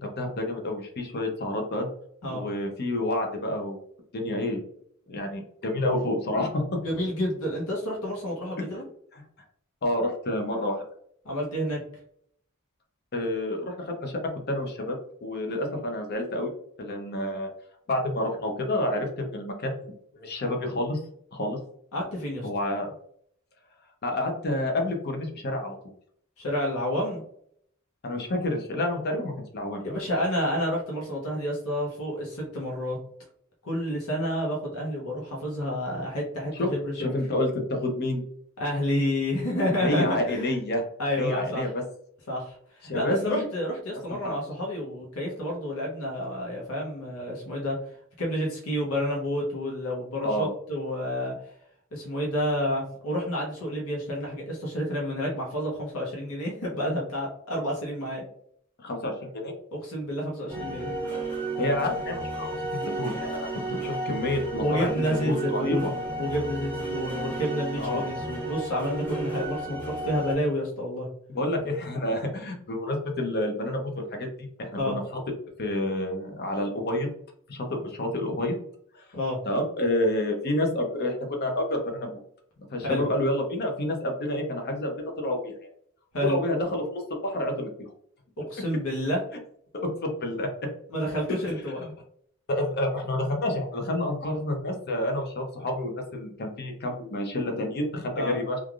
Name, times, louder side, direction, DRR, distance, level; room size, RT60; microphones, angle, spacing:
voice 1, 0.0-1.9 2.3-3.8 4.1-4.6 5.1-6.6 9.1-9.2 9.8-10.8 13.1-14.2 14.5-16.5 16.8-17.5 17.9-19.9 20.1-21.0 21.3-21.6 22.4-22.9 24.0-25.8 28.0-29.8 36.5-36.7 37.0-38.2 39.8-40.8 41.2-41.8 42.8-43.5 44.1-44.4 50.2-50.5 58.8-59.5 61.6-62.6 63.0-64.9 65.2-65.9 67.8-68.0 71.3-75.2 75.6-77.1 77.5-78.5 78.9-79.1 79.4-82.1 82.7-85.5 86.3-87.9 89.7-90.7 91.8-91.9 92.5-98.6, left 1 dB, 50° left, 3 dB, 0.6 m, -29 dB
voice 2, 6.8-8.8 11.2-11.8 21.9-22.5 26.4-27.2 29.8-33.0 33.6-37.1 38.6-40.5 41.0-41.6 42.3-42.6 42.9-47.8 48.2-51.3 51.9-58.3 59.8-60.9 64.5-71.1 74.8-75.0 79.1-79.4 82.8-83.1 86.1-86.4 88.4-89.2 90.9-91.8 98.1-98.3, equal, 85° left, -2 dB, 0.8 m, -29 dB
sound 1, 60.5-70.3, right 2 dB, 5° left, 0.9 m, -33 dB
3.2 x 2.4 x 2.4 m, 0.66 s
head